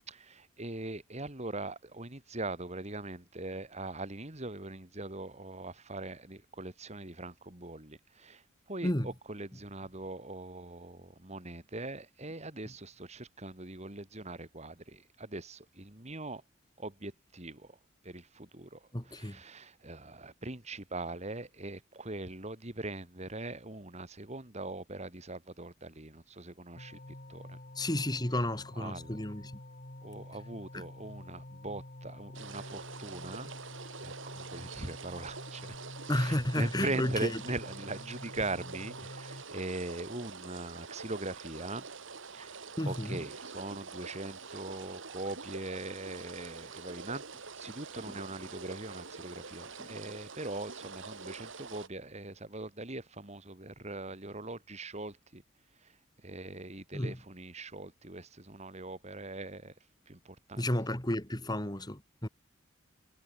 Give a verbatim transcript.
E, e allora ho iniziato praticamente, a- all'inizio avevo iniziato oh, a fare di- collezione di francobolli, poi ho Mm. collezionato oh, monete e adesso sto cercando di collezionare quadri. Adesso il mio obiettivo per il futuro Ok. eh, principale è quello di prendere una seconda opera di Salvador Dalì. Non so se conosci il pittore. Sì, sì, sì, conosco, conosco di Allora, nome, sì. ho avuto una botta, una fortuna, ecco, non voglio dire parolacce, nel Ok, prendere, nel, nell'aggiudicarmi eh, una xilografia. mhm, Ok, sono duecento copie, che poi innanzitutto non è una litografia, è una xilografia, eh, però insomma sono duecento copie e Salvador Dalì è famoso per eh, gli orologi sciolti e i mm. telefoni sciolti, queste sono le opere più Diciamo importanti. per cui è più famoso.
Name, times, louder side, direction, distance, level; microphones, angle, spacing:
voice 1, 0.1-8.4 8.7-8.9 9.3-16.4 16.8-17.6 18.0-18.8 19.2-27.0 27.3-27.4 28.8-29.1 30.0-33.5 34.0-35.6 36.2-41.8 42.3-42.5 42.9-47.2 47.6-55.4 56.2-59.7 60.1-60.2 60.5-60.6, right 2 dB, 35° right, 3.0 m, -41 dB
voice 2, 8.8-9.1 12.7-12.8 18.9-19.4 27.8-29.5 30.7-30.8 36.1-37.4 42.8-43.3 48.0-48.2 49.8-49.9 56.9-57.2 60.6-62.3, left 1 dB, 20° left, 2.7 m, -32 dB
sound 1, 26.7-39.4, left 1 dB, 45° left, 2.9 m, -48 dB
sound 2, 32.3-51.9, right 4 dB, 75° right, 3.1 m, -46 dB
head